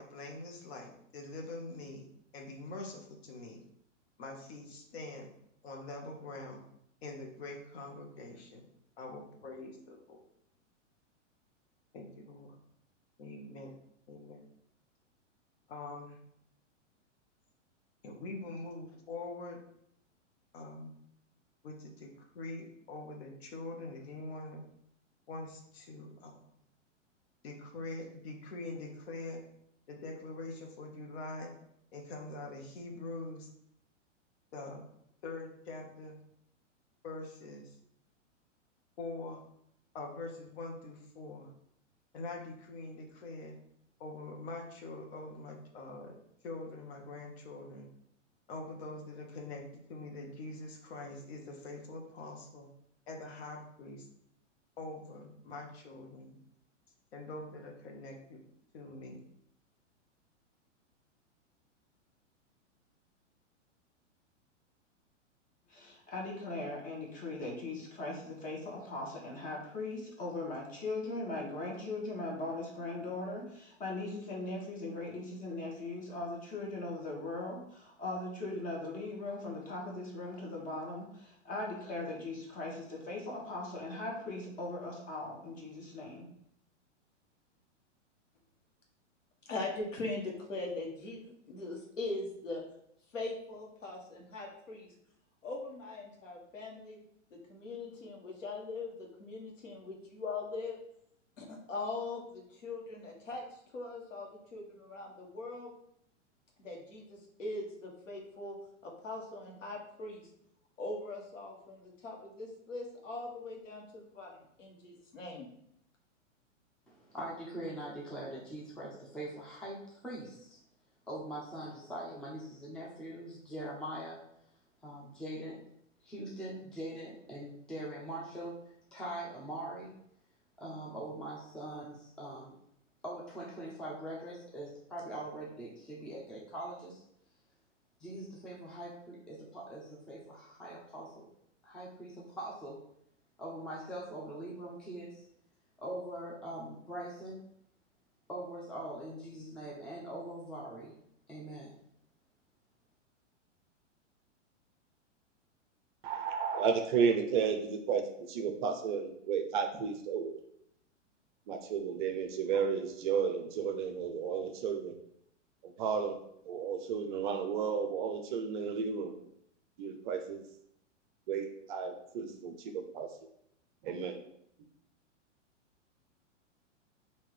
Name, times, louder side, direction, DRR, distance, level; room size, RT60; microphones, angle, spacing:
voice 1, 0.0-2.1 2.3-3.6 4.2-5.3 5.6-6.6 7.0-8.6 9.0-10.2 11.9-12.5 13.2-13.8 14.1-14.4 15.7-16.2 18.0-19.6 20.5-21.0 21.6-22.1 22.3-24.6 25.3-26.5 27.4-29.4 29.9-31.5 31.9-33.5 34.5-34.8 35.2-36.2 37.0-37.8 39.0-39.4 39.9-41.5 42.1-43.6 44.0-46.2 46.4-47.9 48.5-52.7 53.1-54.1 54.8-56.4 57.1-58.4 58.7-59.2, left 2 dB, 55° left, 1 dB, 1.1 m, -44 dB
voice 2, 65.7-86.3, left 2 dB, 20° left, -2 dB, 1.3 m, -39 dB
voice 3, 89.5-92.6 93.1-94.9 95.4-97.0 97.3-100.8 101.4-105.7 106.6-108.6 108.8-110.3 110.8-115.5, left 2 dB, 80° left, 0 dB, 1.4 m, -41 dB
voice 4, 116.9-120.6 121.1-124.2 124.8-125.6 126.0-128.5 128.9-129.9 130.6-132.5 133.0-137.0 138.0-141.2 141.6-142.8 143.4-145.2 145.8-147.4 148.3-150.9 151.3-151.7, right 1 dB, ahead, -4 dB, 0.5 m, -42 dB
voice 5, 156.0-160.4 161.5-164.9 165.6-166.2 166.4-169.2 169.8-170.4 171.3-173.1 173.8-174.2, right 6 dB, 40° right, 6 dB, 0.5 m, -33 dB
3.6 x 2.8 x 4.7 m, 0.73 s
hypercardioid pair, 115°, 37 cm